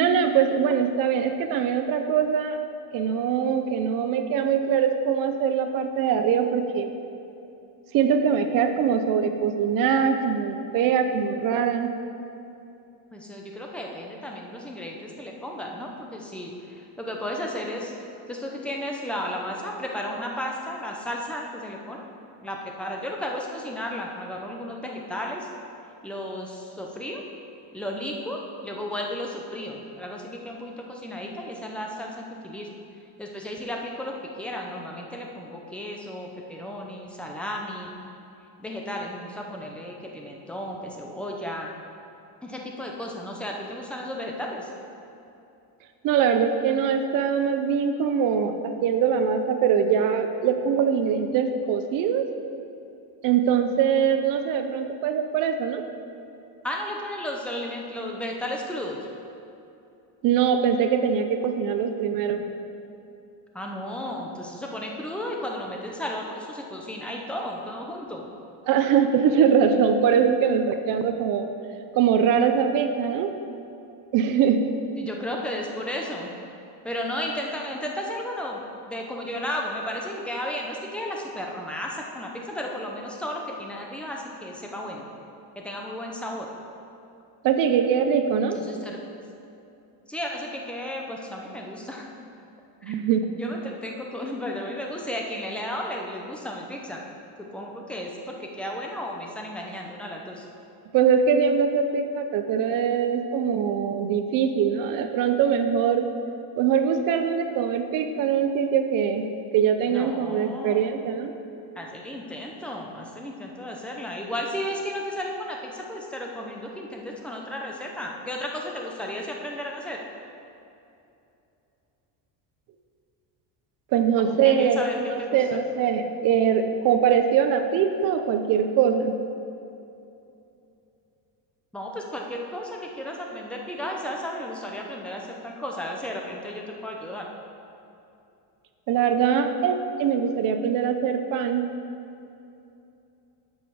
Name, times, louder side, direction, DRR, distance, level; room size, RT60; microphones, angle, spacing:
voice 1, 0.0-2.6 2.9-6.9 7.9-11.9 46.0-52.3 53.2-55.9 60.2-62.5 68.7-71.5 71.9-73.3 74.1-74.6 87.4-88.6 92.8-93.3 100.9-106.1 106.6-109.3 109.5-111.3 123.9-129.2 138.9-141.7, right 7 dB, 45° right, 7 dB, 0.6 m, -22 dB
voice 2, 13.1-17.9 18.3-22.0 22.4-25.5 26.0-27.2 27.7-32.8 33.2-38.0 38.6-41.7 42.4-44.7 56.6-59.0 63.5-68.3 75.0-76.3 76.8-85.0 85.6-86.5 88.5-89.0 90.1-92.1 92.8-93.0 93.4-97.0 97.4-100.5 109.9-110.9 111.8-120.0 124.2-125.4 131.7-137.3, left 1 dB, ahead, 0 dB, 0.6 m, -34 dB
8.1 x 5.4 x 6.1 m, 2.7 s
cardioid pair, 160°, 47 cm